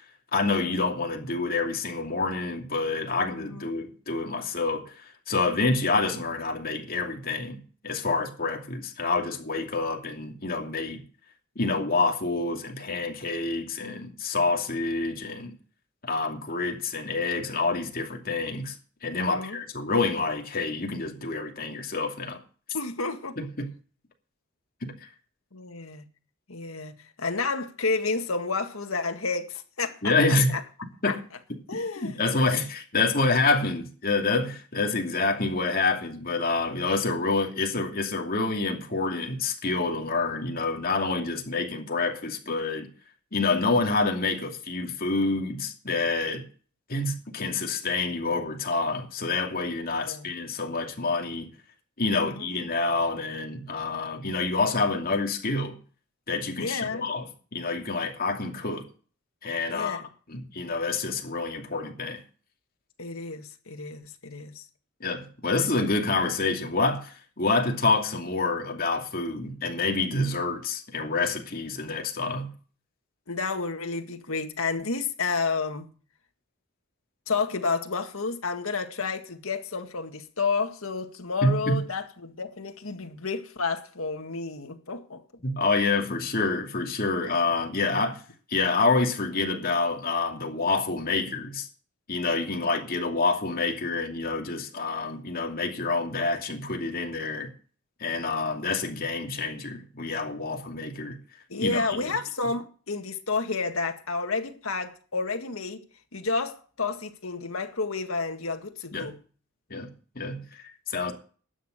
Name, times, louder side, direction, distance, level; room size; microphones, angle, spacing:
voice 1, 0.3-11.0 11.6-15.5 16.0-18.7 19.0-22.4 23.4-23.7 24.8-24.9 30.0-30.5 31.0-31.2 32.0-42.9 43.3-46.4 46.9-51.5 52.0-55.8 56.3-58.8 59.4-62.2 65.0-72.5 81.4-81.8 85.4-88.2 88.5-91.7 92.1-97.5 98.0-101.2 101.6-102.1 108.9-109.1 109.7-111.1, left 3 dB, 45° left, 2.8 m, -27 dB
voice 2, 3.3-3.7 19.1-19.6 22.7-23.4 25.5-26.1 26.5-30.1 30.5-30.6 31.1-31.2 31.7-32.1 49.9-50.3 52.2-52.5 56.6-57.1 59.7-60.1 63.0-64.6 73.3-75.9 77.3-85.2 101.5-105.8 106.1-109.2, left 4 dB, 80° left, 1.9 m, -30 dB
12.5 x 9.3 x 6.6 m
head